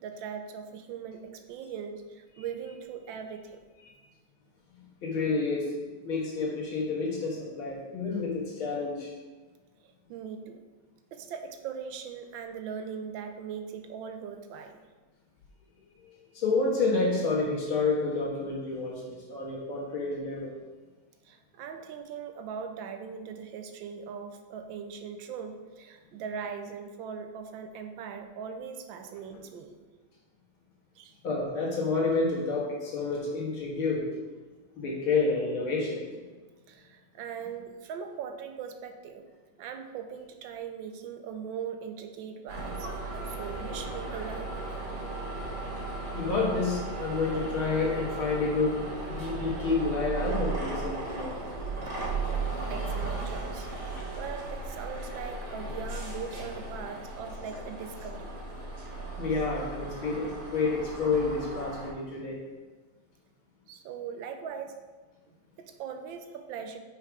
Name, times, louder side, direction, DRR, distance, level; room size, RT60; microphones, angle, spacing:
voice 1, 0.0-3.6 9.8-10.6 11.1-14.8 21.2-29.8 30.9-31.2 36.7-39.3 39.6-44.7 52.0-52.2 52.6-53.7 54.1-58.4 63.7-64.8 65.3-66.8, right 7 dB, 80° right, 6 dB, 1.3 m, -40 dB
voice 2, 5.0-5.7 6.0-9.1 16.1-20.5 31.2-34.0 34.8-36.1 46.1-48.8 49.1-51.4 54.0-54.1 59.2-62.4, left 3 dB, 90° left, -4 dB, 2.4 m, -29 dB
sound 1, 42.5-61.9, right 3 dB, 55° right, 2.0 m, -36 dB
5.6 x 4.8 x 4.7 m, 1.3 s
omnidirectional pair, 2.2 m